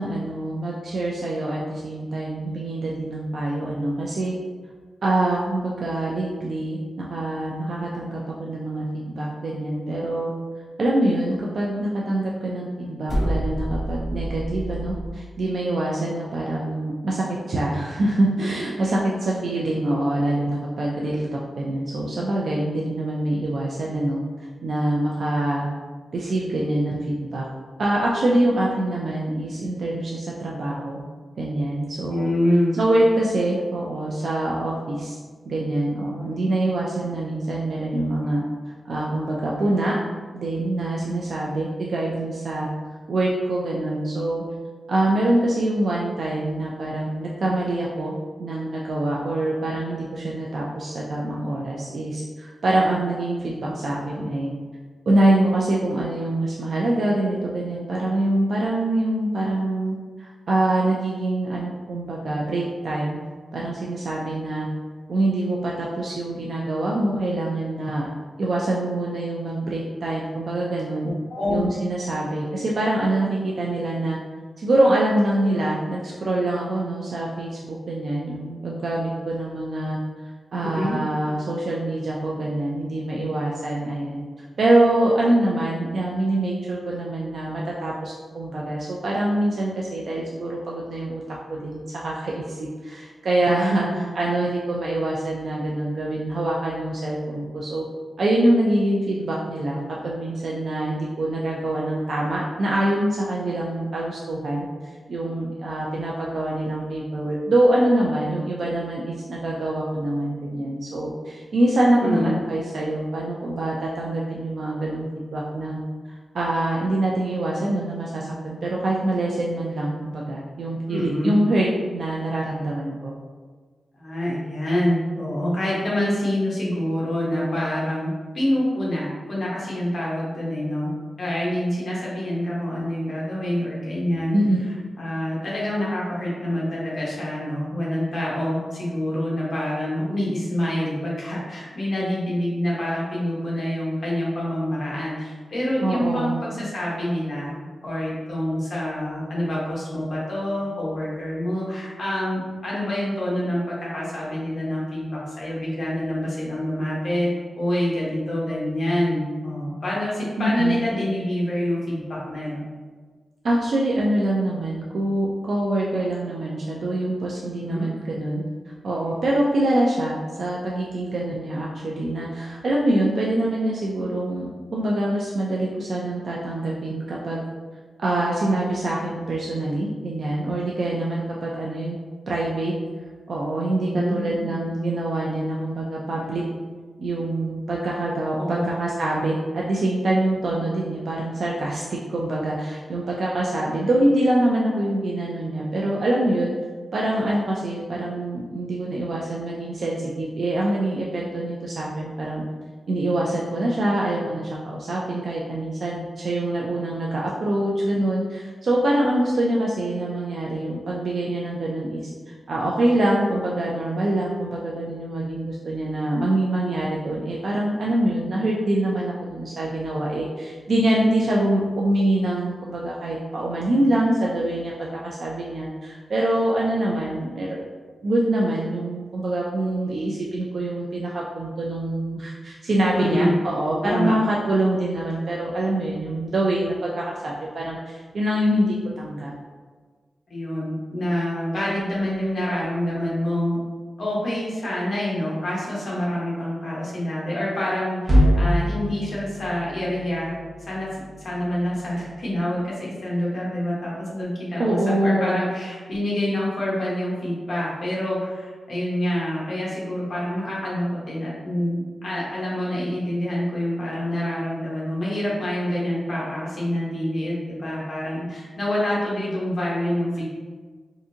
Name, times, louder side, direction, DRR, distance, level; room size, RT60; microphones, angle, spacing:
voice 1, 0.0-4.3 5.0-10.3 10.8-24.2 24.6-25.7 26.1-27.4 27.8-31.0 31.4-32.3 32.7-35.2 35.5-38.4 38.9-39.9 40.3-42.7 43.1-44.4 44.9-48.1 48.4-54.5 55.1-63.2 63.5-64.7 65.1-68.1 68.4-71.1 71.5-74.2 74.6-80.0 80.5-84.2 84.6-91.2 91.5-97.8 98.2-104.7 105.1-115.8 116.3-123.1 134.3-134.6 145.8-146.4 160.4-160.9 163.4-168.4 168.8-177.4 178.0-182.0 182.3-182.7 183.3-186.4 187.0-196.5 196.9-202.4 202.9-212.1 212.5-227.6 228.0-239.3 254.6-255.4, right 1 dB, 60° right, -3 dB, 0.3 m, -24 dB
sound 1, 13.1-15.1, right 1 dB, 75° left, 1.1 m, -27 dB
voice 2, 32.1-32.7 71.3-71.7 80.6-81.0 93.6-94.0 112.0-112.4 120.9-121.3 123.9-134.4 135.0-147.5 147.8-162.6 167.7-167.9 183.7-184.6 188.4-188.7 232.9-233.3 233.8-234.1 240.3-243.7 244.0-250.9 251.2-270.2, left 1 dB, 55° left, -6 dB, 1.0 m, -26 dB
sound 2, 248.1-252.4, equal, 20° right, 1.1 m, -24 dB
3.6 x 2.6 x 2.6 m, 1.5 s
wide cardioid pair, 135°, 0 cm